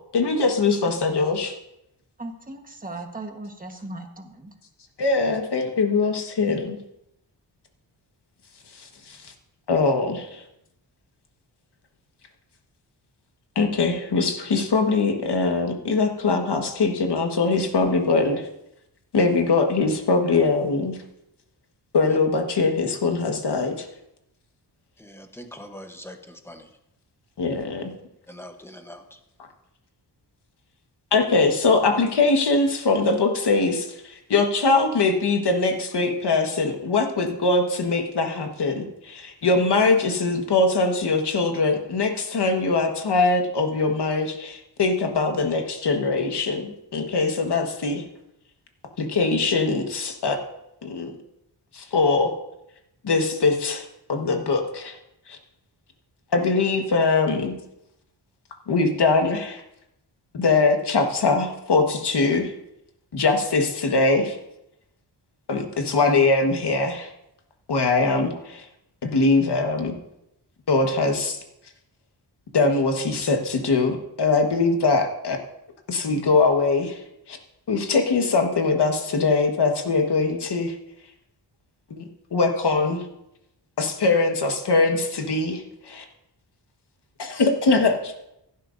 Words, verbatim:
Did we just lose Pastor Josh? I think so. I thought it was just my end. Yeah, I think we've lost him. Oh. Okay, he's, he's probably um, either Clubhouse kicked him out, or he's probably going, maybe got, he's probably um, going low battery and his phone has died. Yeah, I think Clubhouse is acting funny. Yeah. And out, in and out. Okay, so applications from the book says, your child may be the next great person. Work with God to make that happen. Your marriage is important to your children. Next time you are tired of your marriage, think about the next generation. Okay, so that's the applications uh, for this bit of the book. I believe um, we've done the chapter forty-two, Justice today. Um, it's one a m here where I am. I believe um, God has done what he said to do. And I believe that uh, as we go away, we've taken something with us today that we are going to work on as parents, as parents to be.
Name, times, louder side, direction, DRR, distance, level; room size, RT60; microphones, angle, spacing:
voice 1, 0.1-1.5 5.0-6.8 8.8-9.3 9.7-10.4 13.5-18.5 19.1-21.0 21.9-23.9 27.4-27.9 31.1-48.0 49.0-50.4 50.8-51.1 51.7-52.4 53.0-54.9 55.3-55.4 56.3-57.5 58.7-59.6 60.3-62.5 63.1-64.4 65.5-67.1 67.7-68.6 69.0-70.0 70.7-71.4 72.5-75.4 75.9-77.0 77.3-77.4 77.7-80.7 81.9-82.0 82.3-83.0 83.8-86.0 87.2-88.1, left 3 dB, 65° left, 4 dB, 1.6 m, -22 dB
voice 2, 2.2-4.5, right 2 dB, 20° right, 3 dB, 1.4 m, -37 dB
voice 3, 25.0-26.7 28.3-29.0, equal, 5° left, 6 dB, 1.0 m, -42 dB
15.5 x 11.0 x 2.7 m, 0.83 s
wide cardioid pair, 120°, 43 cm